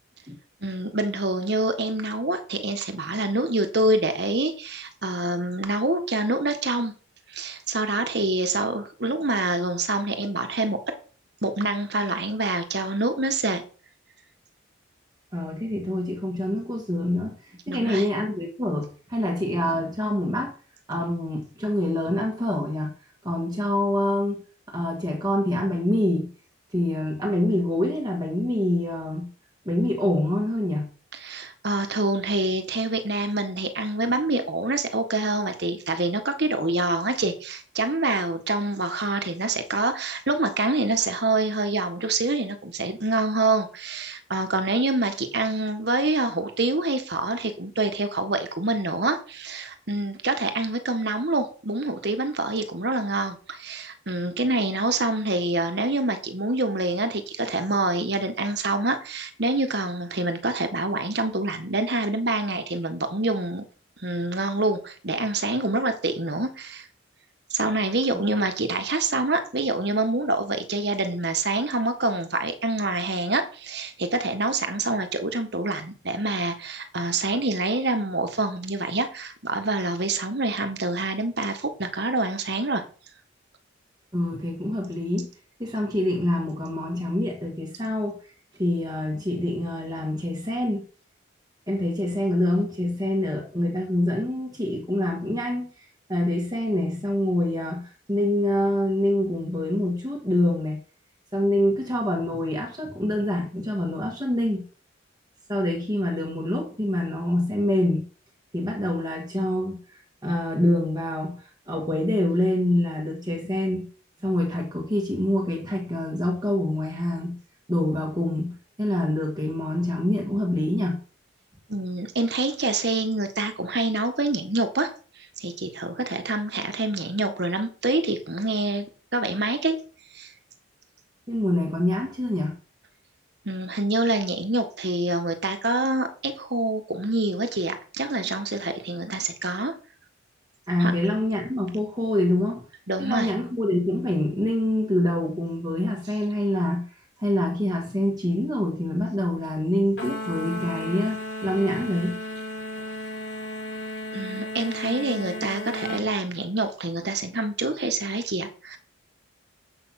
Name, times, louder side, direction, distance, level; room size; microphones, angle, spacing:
voice 1, 0.6-6.9 7.3-10.9 11.4-13.6 17.7-18.0 31.2-63.6 64.0-66.8 67.5-82.8 121.7-124.9 125.4-129.8 130.1-130.3 133.4-139.7 140.8-140.9 142.9-143.3 154.1-158.8, right 2 dB, 55° right, 1.5 m, -26 dB
voice 2, 15.3-20.5 20.9-22.9 23.2-24.4 24.7-26.3 26.7-29.3 29.6-30.9 84.1-85.3 85.6-88.2 88.6-90.9 91.7-95.8 96.1-100.8 101.3-104.7 105.5-108.1 108.5-113.9 114.2-117.4 117.7-121.0 131.3-132.6 140.7-142.6 143.0-146.9 147.2-152.2 152.8-152.9, left 1 dB, 20° right, 1.8 m, -26 dB
sound 1, 150.0-156.1, left 1 dB, 65° left, 3.5 m, -34 dB
7.9 x 6.8 x 5.9 m
head